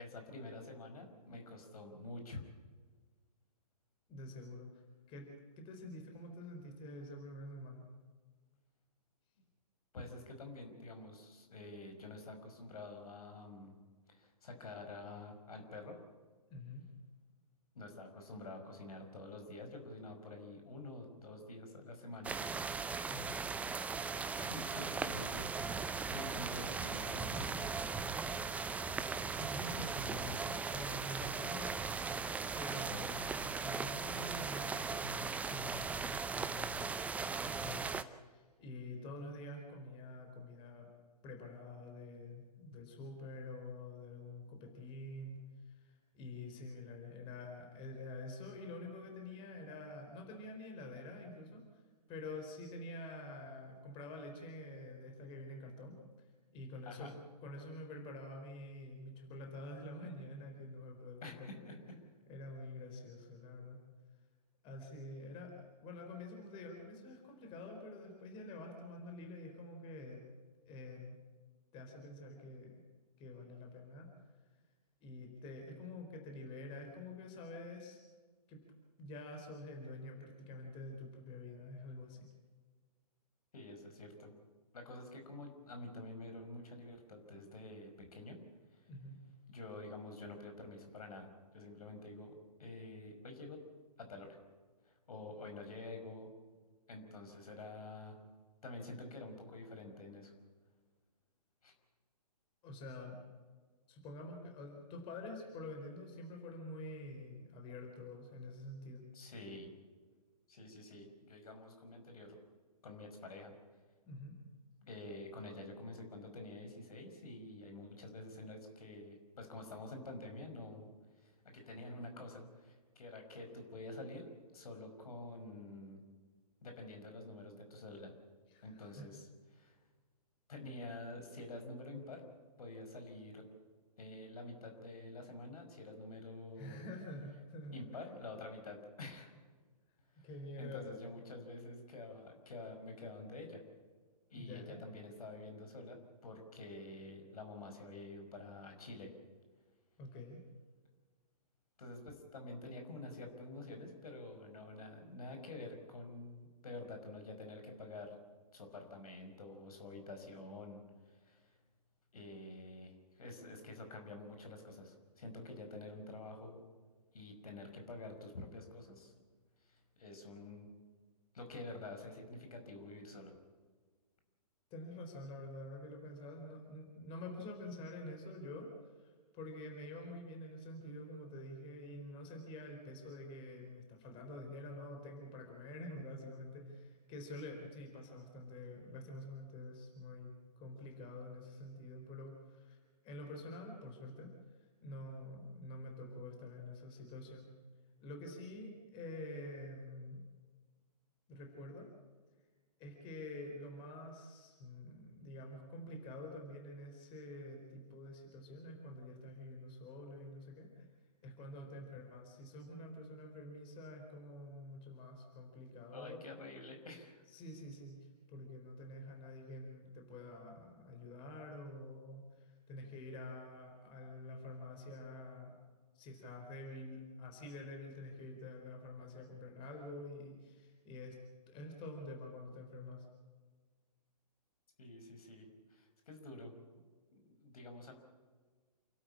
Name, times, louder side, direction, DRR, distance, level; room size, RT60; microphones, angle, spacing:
voice 1, 0.0-2.4 9.9-13.7 14.1-16.0 17.7-22.3 24.2-27.7 56.9-57.1 61.2-62.0 83.5-84.3 84.7-88.4 88.7-88.9 89.5-91.3 91.5-92.3 92.6-93.6 94.0-94.4 94.8-96.3 96.9-98.2 98.6-100.3 101.6-101.7 109.1-109.7 110.5-112.4 112.8-113.5 114.8-120.9 121.2-124.3 124.5-126.0 126.6-128.1 128.6-129.3 129.5-129.8 130.5-132.2 132.6-133.4 134.0-136.9 137.7-139.3 140.1-140.3 140.6-143.6 144.3-149.1 151.8-158.2 158.5-160.8 161.1-161.6 162.1-166.6 167.1-169.1 169.6-170.7 171.3-173.3 215.9-217.2 234.8-236.5 237.1-237.9, left 2 dB, 65° left, 5 dB, 5.6 m, -48 dB
voice 2, 4.1-5.3 5.6-7.9 16.5-16.8 23.1-23.5 29.3-31.7 32.5-37.1 37.4-40.9 41.2-45.4 45.6-51.8 52.1-56.0 56.5-57.1 57.4-61.5 62.3-63.8 64.6-70.2 70.7-71.2 71.7-72.8 73.2-74.1 75.0-78.0 78.5-78.6 79.0-82.3 88.9-89.1 102.6-103.2 103.9-109.0 114.1-114.4 128.5-129.1 136.5-137.8 138.0-138.2 140.2-140.9 144.3-144.8 150.0-150.4 174.7-192.8 193.0-194.3 194.8-197.5 198.0-200.2 201.3-201.9 202.8-210.9 211.2-216.2 217.3-225.6 225.9-231.2 231.5-233.1, left 1 dB, 25° left, 3 dB, 4.4 m, -48 dB
sound 1, 22.2-38.0, right 4 dB, 5° right, 0.7 m, -38 dB
29.0 x 12.5 x 8.6 m, 1.4 s
figure-of-eight pair, 130°, 21 cm